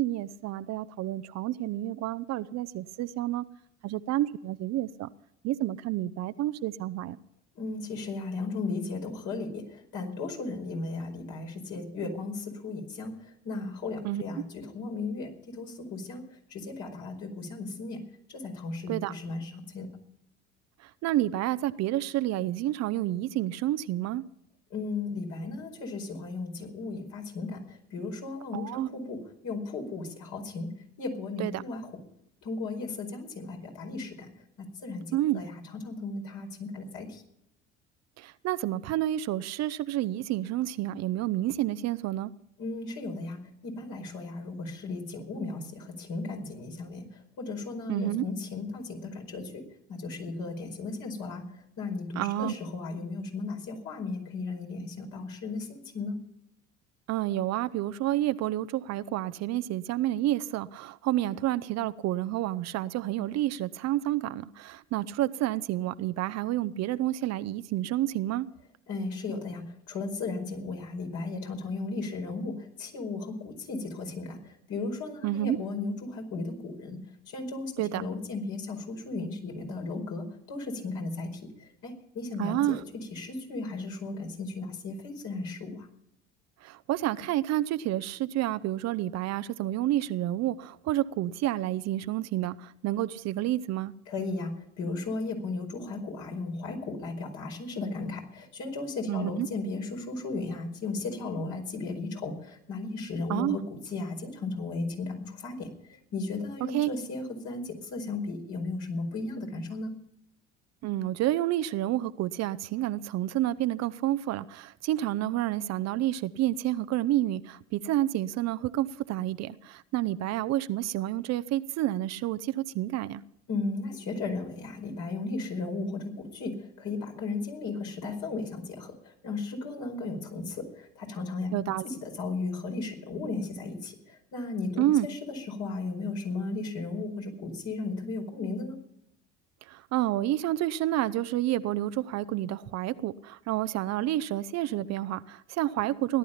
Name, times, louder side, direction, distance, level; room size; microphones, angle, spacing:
voice 1, 0.0-3.5 3.8-5.1 5.4-7.2 14.0-14.2 18.9-19.1 20.8-24.2 28.5-28.9 31.4-31.6 35.1-35.4 38.2-42.3 47.9-48.2 52.2-52.5 57.1-68.5 75.2-75.6 77.8-78.0 82.4-82.8 86.6-93.9 99.1-99.5 103.3-103.6 106.6-106.9 110.8-123.2 131.5-131.8 134.8-135.1 139.7-146.2, right 14 dB, 50° right, 0.7 m, -29 dB
voice 2, 7.5-16.2 16.5-18.0 18.3-19.9 24.7-30.7 31.0-31.9 32.4-34.3 34.6-37.2 42.6-49.6 49.9-56.2 68.9-77.0 77.3-85.9 94.1-105.7 106.1-109.9 123.5-131.5 131.8-138.8, left 3 dB, 55° left, 4.9 m, -35 dB
17.5 x 11.5 x 5.7 m
hypercardioid pair, 65°, 35 cm